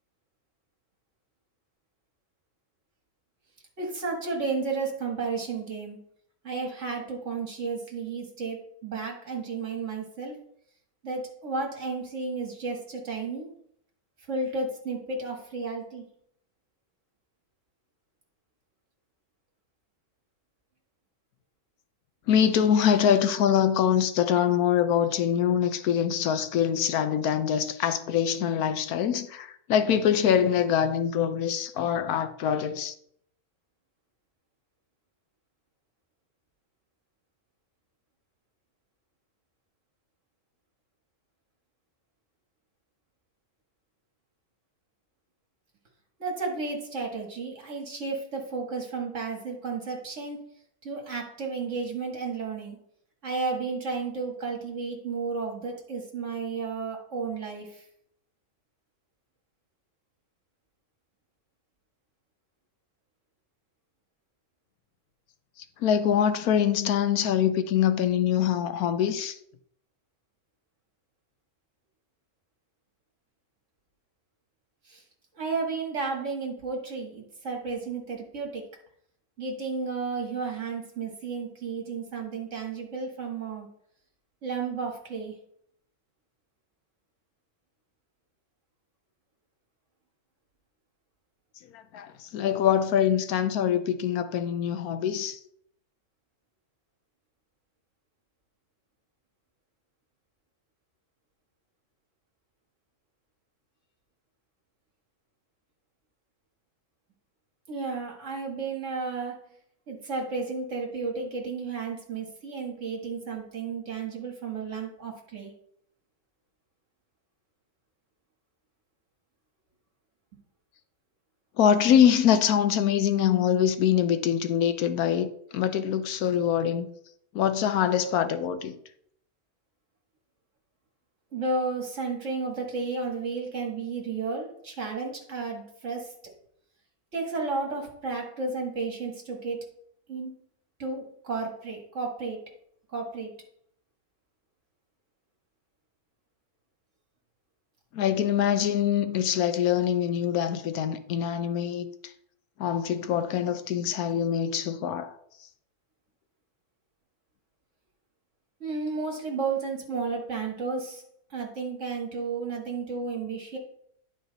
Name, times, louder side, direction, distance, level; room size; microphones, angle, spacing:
voice 1, 3.8-6.0 6.4-10.4 11.0-13.5 14.3-16.1 46.2-50.4 50.8-52.8 53.2-57.8 74.9-75.0 75.4-78.7 79.4-83.7 84.4-85.4 107.7-109.4 109.9-115.5 131.3-136.2 137.1-139.7 140.1-140.3 140.8-142.4 142.9-143.3 158.6-161.0 161.3-163.6, right 4 dB, 55° right, 2.0 m, -32 dB
voice 2, 22.3-32.9 65.8-69.4 91.7-95.4 121.6-126.9 127.3-128.8 147.9-151.9 152.6-155.1, left 9 dB, 85° left, 1.1 m, -24 dB
10.5 x 5.0 x 4.0 m
omnidirectional pair, 1.6 m